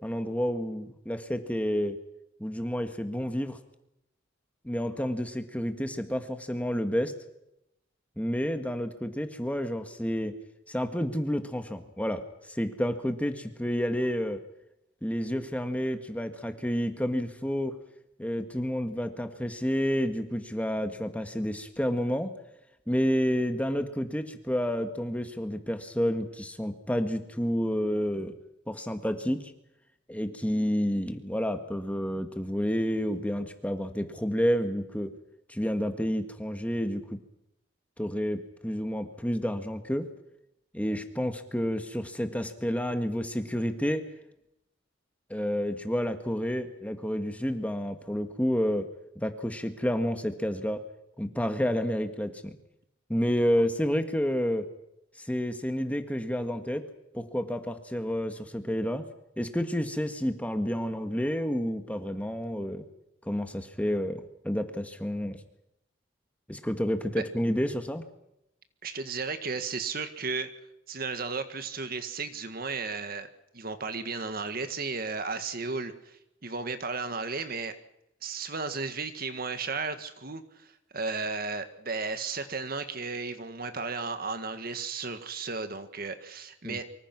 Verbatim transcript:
un endroit où la fête est, ou du moins il fait bon vivre, mais en termes de sécurité, c'est pas forcément le best. Mais d'un autre côté, tu vois, genre, c'est, c'est un peu double tranchant. Voilà. C'est que d'un côté, tu peux y aller euh, les yeux fermés, tu vas être accueilli comme il faut, euh, tout le monde va t'apprécier, du coup, tu vas, tu vas passer des super moments. Mais d'un autre côté, tu peux euh, tomber sur des personnes qui sont pas du tout euh, fort sympathiques et qui, voilà, peuvent euh, te voler, ou bien tu peux avoir des problèmes vu que tu viens d'un pays étranger et du coup, tu aurais plus ou moins plus d'argent qu'eux. Et je pense que sur cet aspect-là, niveau sécurité, euh, tu vois, la Corée, la Corée du Sud, ben, pour le coup, euh, va cocher clairement cette case-là comparé à l'Amérique latine. Mais euh, c'est vrai que c'est, c'est une idée que je garde en tête. Pourquoi pas partir euh, sur ce pays-là? Est-ce que tu sais s'ils parlent bien en anglais ou pas vraiment? euh, Comment ça se fait, euh, l'adaptation? Est-ce que tu aurais peut-être une idée sur ça? Je te dirais que c'est sûr que tu sais, dans les endroits plus touristiques, du moins, euh, ils vont parler bien en anglais. Tu sais, euh, à Séoul, ils vont bien parler en anglais, mais si tu vas dans une ville qui est moins chère, du coup, euh, ben certainement qu'ils vont moins parler en, en anglais sur ça. Donc, euh, Hmm. mais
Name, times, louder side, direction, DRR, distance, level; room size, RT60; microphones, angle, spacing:
voice 1, 0.0-2.0 2.4-3.6 4.6-7.1 8.2-10.3 10.7-14.4 15.0-17.8 18.2-22.3 22.9-28.4 28.7-29.5 30.1-35.1 35.5-37.2 38.0-40.1 40.7-44.0 45.3-48.9 49.1-50.8 51.2-52.5 53.1-54.7 55.3-56.9 57.1-59.1 59.4-62.8 63.3-65.4 66.5-68.0 86.6-86.8, equal, 5° left, 7 dB, 1.6 m, -30 dB
voice 2, 68.8-70.5 70.9-73.3 73.5-77.7 78.2-86.8, right 4 dB, 50° right, 9 dB, 1.8 m, -34 dB
25.0 x 24.0 x 6.1 m, 0.83 s
head